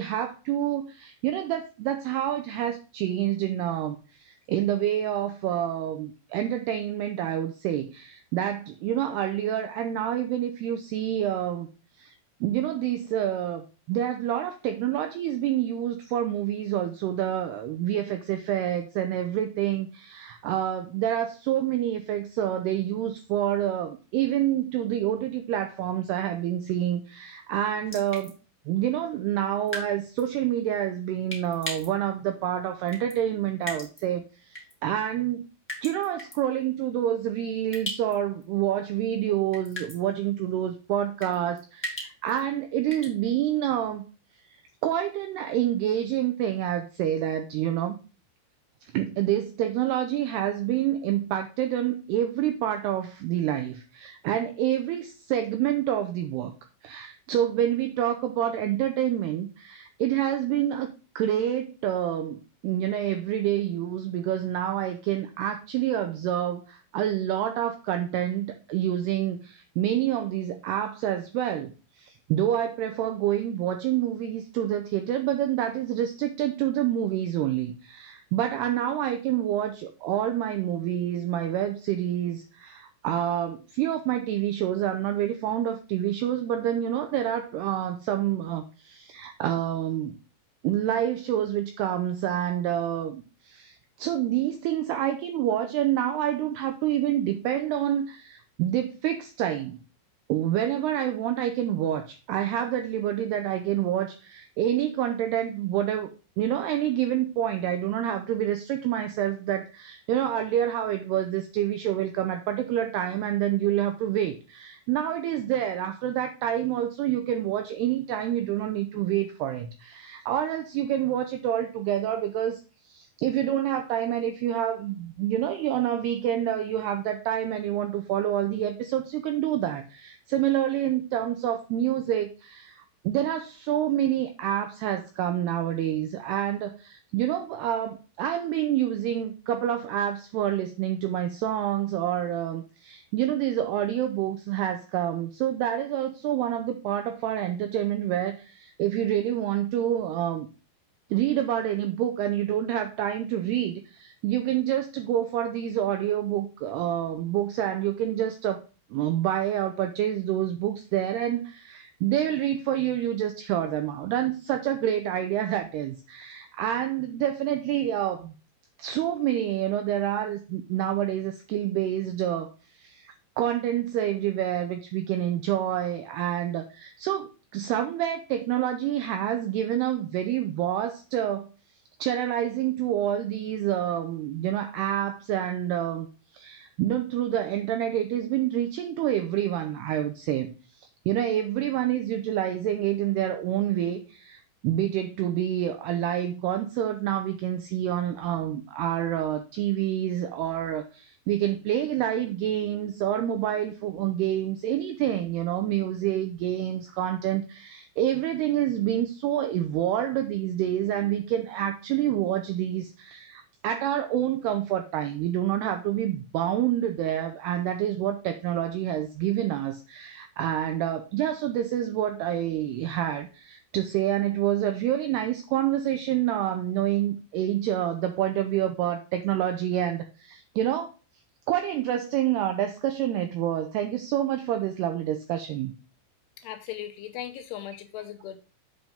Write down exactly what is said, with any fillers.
have to, you know, that's that's how it has changed in uh, in the way of um entertainment, I would say. That, you know, earlier and now, even if you see, um, you know, these uh, there are a lot of technology is being used for movies also, the V F X effects and everything. Uh, there are so many effects uh, they use for uh, even to the O T T platforms I have been seeing. And uh, you know, now as social media has been uh, one of the part of entertainment, I would say. And you know, scrolling to those reels or watch videos, watching to those podcasts, and it is been uh, quite an engaging thing, I'd say. That, you know, this technology has been impacted on every part of the life and every segment of the work. So when we talk about entertainment, it has been a great um, you know, everyday use, because now I can actually observe a lot of content using many of these apps as well. Though I prefer going watching movies to the theater, but then that is restricted to the movies only. But uh, now I can watch all my movies, my web series, um, few of my T V shows. I'm not very fond of T V shows, but then, you know, there are uh, some uh, um, live shows which comes, and uh, so these things I can watch, and now I don't have to even depend on the fixed time. Whenever I want, I can watch. I have that liberty that I can watch any content at whatever, you know, any given point. I do not have to be restrict myself that, you know, earlier how it was, this T V show will come at particular time and then you'll have to wait. Now it is there. After that time also, you can watch any time. You do not need to wait for it, or else you can watch it all together. Because if you don't have time, and if you have, you know, you on a weekend, uh, you have that time and you want to follow all the episodes, you can do that. Similarly, in terms of music, there are so many apps has come nowadays. And you know, uh, I've been using couple of apps for listening to my songs, or um, you know, these audiobooks has come. So that is also one of the part of our entertainment, where if you really want to um, read about any book and you don't have time to read, you can just go for these audiobook uh, books, and you can just uh, buy or purchase those books there, and they will read for you. You just hear them out, and such a great idea that is. And definitely uh, so many, you know, there are nowadays skill based uh, contents everywhere which we can enjoy. And so somewhere technology has given a very vast uh, channelizing to all these um, you know, apps, and um, you know, through the internet it has been reaching to everyone, I would say. You know, everyone is utilizing it in their own way, be it to be a live concert. Now we can see on um, our uh, T Vs, or we can play live games or mobile phone games, anything, you know, music, games, content. Everything is being so evolved these days, and we can actually watch these at our own comfort time. We do not have to be bound there, and that is what technology has given us. And uh, yeah, so this is what I had to say, and it was a really nice conversation, um, knowing each uh, the point of view about technology, and you know, quite interesting uh, discussion it was. Thank you so much for this lovely discussion. Absolutely. Thank you so much. It was a good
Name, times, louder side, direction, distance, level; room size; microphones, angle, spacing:
voice 1, 0.0-11.7 12.0-12.1 12.4-28.3 28.7-35.5 35.8-44.0 44.8-48.0 48.8-56.5 56.8-90.1 90.6-99.8 100.3-122.6 122.9-150.5 151.1-158.6 158.9-168.3 168.8-181.5 182.0-186.1 186.3-190.5 191.1-230.9 231.5-235.7, right 11 dB, 80° right, 2.4 m, -27 dB
sound 1, 27.9-28.3 29.7-29.9 30.2-30.3 31.3-31.9 32.9-33.1 33.6-34.0 34.5-34.7 35.7-36.4 37.7-38.1 38.4-38.5 39.5-40.0 41.2-42.4 42.9-43.1, equal, 5° left, 1.5 m, -36 dB
voice 2, 236.4-238.4, left 11 dB, 85° left, 2.4 m, -38 dB
7.9 x 4.6 x 5.0 m
omnidirectional pair, 5.3 m